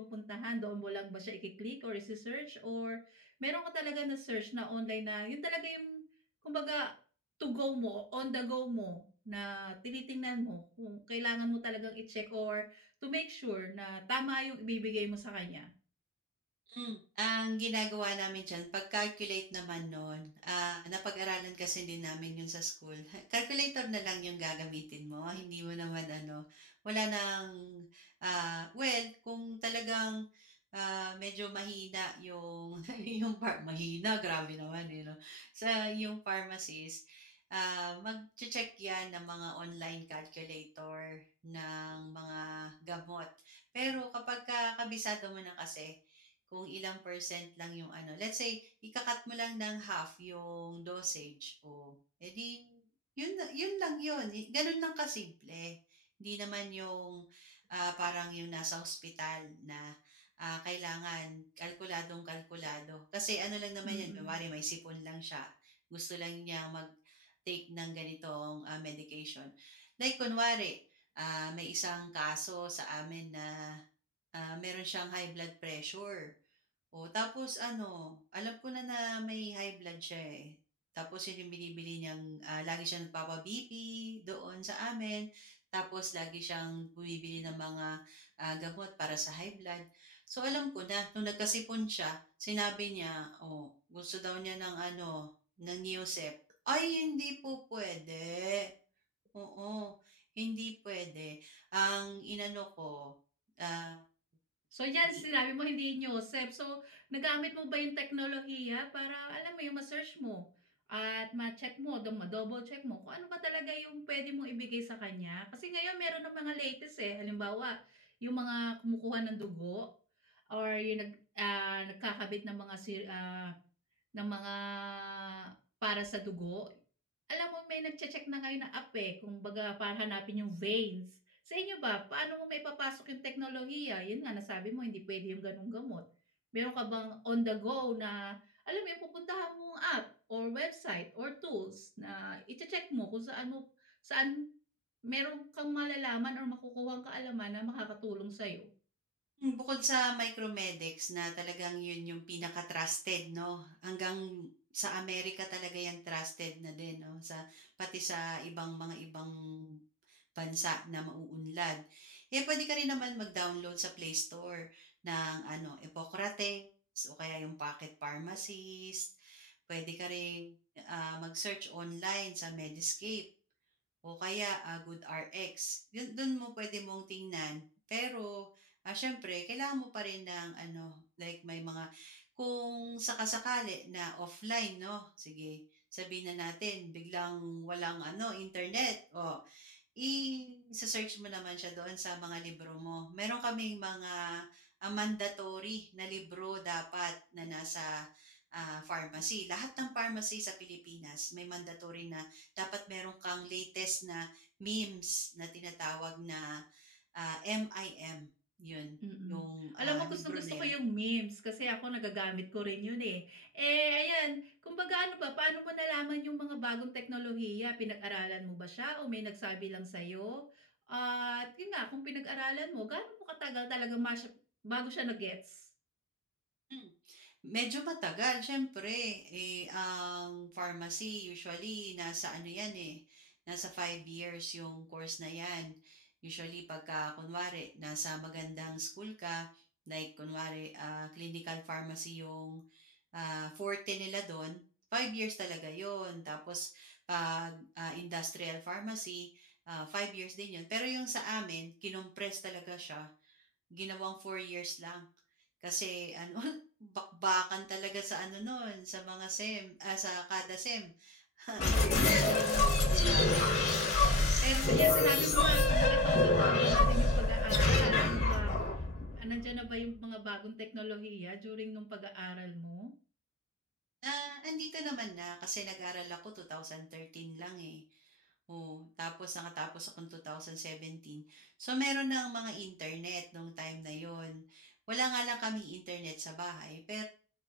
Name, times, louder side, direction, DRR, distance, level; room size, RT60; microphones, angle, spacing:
voice 1, 0.0-6.0 6.4-6.9 7.4-15.7 63.8-64.3 104.7-110.5 110.9-119.9 120.5-123.5 124.1-125.5 125.8-126.7 127.3-131.1 131.5-136.0 136.5-138.3 138.7-140.0 140.3-143.6 144.0-144.4 145.0-148.7 209.0-224.3 224.6-225.6 263.3-263.8 264.7-268.5 269.0-272.9, right 1 dB, 65° right, 4 dB, 0.9 m, -38 dB
voice 2, 16.7-51.9 52.2-52.8 53.2-70.8 71.2-73.8 74.3-76.3 76.9-80.5 80.9-95.3 95.6-96.3 96.7-98.7 99.3-103.1 103.6-104.0 105.1-105.2 149.4-154.5 154.7-159.8 160.1-166.7 167.0-170.5 170.8-173.2 174.0-177.6 177.9-185.6 185.9-208.3 208.6-209.0 209.3-210.7 226.7-244.6 244.9-253.4 253.7-255.0 255.6-265.0 274.0-278.2 278.5-287.0, right 3 dB, 40° right, 3 dB, 0.4 m, -40 dB
sound 1, 261.6-269.8, left 2 dB, 30° left, 0.7 m, -27 dB
3.7 x 3.2 x 3.4 m, 0.38 s
head